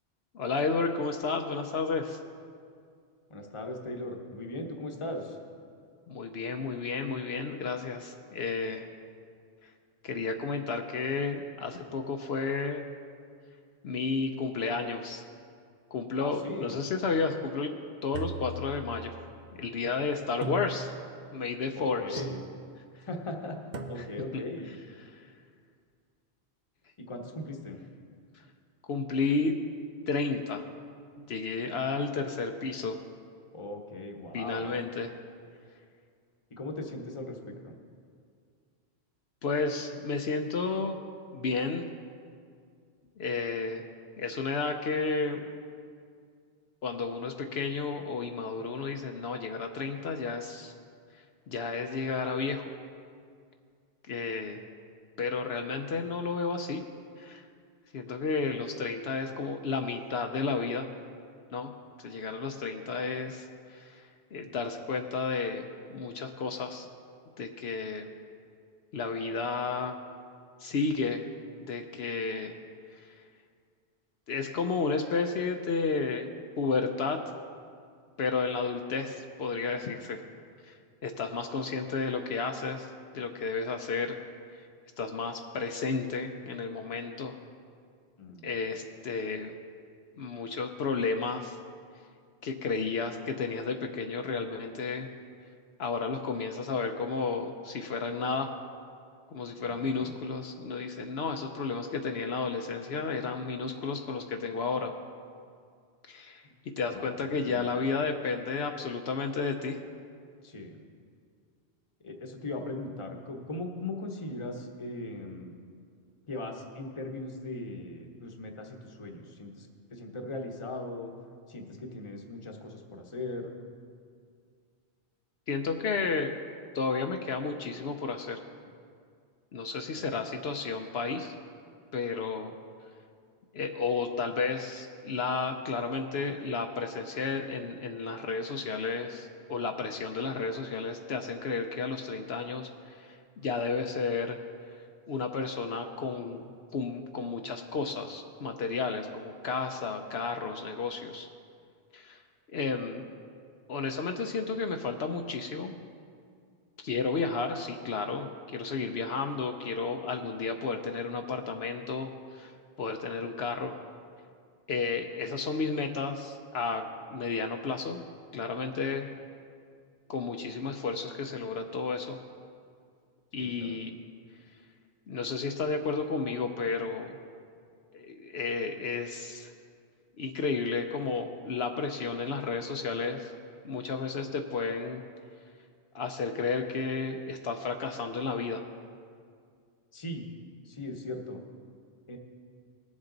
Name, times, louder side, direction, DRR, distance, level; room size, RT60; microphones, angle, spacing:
voice 1, 0.3-2.2 6.1-8.9 9.6-9.7 10.0-12.8 13.8-15.2 15.9-17.7 18.0-19.1 19.6-20.9 21.3-22.2 25.1-25.3 28.9-29.6 30.1-30.7 31.3-33.0 34.3-35.2 39.4-41.0 41.3-41.9 43.2-43.8 44.2-45.5 46.8-50.7 51.5-52.7 54.1-54.6 55.2-56.8 57.2-57.4 57.9-60.9 61.5-61.7 62.0-64.0 64.3-66.9 67.4-68.1 68.9-70.0 70.6-71.2 71.6-72.6 72.9-73.2 74.3-77.2 78.2-80.2 80.6-80.7 81.0-82.9 83.1-84.2 84.5-84.6 85.0-87.4 88.4-89.5 90.2-91.6 92.4-95.1 95.8-98.5 99.3-104.9 106.1-106.5 106.8-109.8 125.5-126.3 126.7-128.4 129.5-131.3 131.9-132.5 133.5-143.2 143.4-144.4 145.1-151.3 151.9-152.2 152.5-153.1 153.7-155.8 156.8-162.5 162.8-163.7 164.7-166.8 167.1-168.0 168.3-169.1 170.1-172.2 173.3-173.9 175.1-177.1 177.9-179.5 180.2-183.3 183.6-185.0 185.9-188.6, left 4 dB, 70° left, 4 dB, 0.9 m, -32 dB
voice 2, 3.3-5.4 16.2-16.8 21.8-22.4 23.1-23.6 23.9-24.8 27.0-27.8 33.5-34.7 36.5-37.7 88.2-88.5 99.7-100.1 106.9-107.7 110.4-110.8 112.0-115.5 116.3-121.1 121.5-123.6 129.9-130.2 173.4-173.8 189.9-190.3 190.6-191.4 192.1-192.2, left 2 dB, 30° left, 3 dB, 1.0 m, -39 dB
sound 1, 18.1-19.3 20.4-21.2 22.2-22.8 23.7-24.4, right 3 dB, 50° right, 0.8 m, -39 dB
19.5 x 7.2 x 3.9 m, 2.2 s
omnidirectional pair, 1.1 m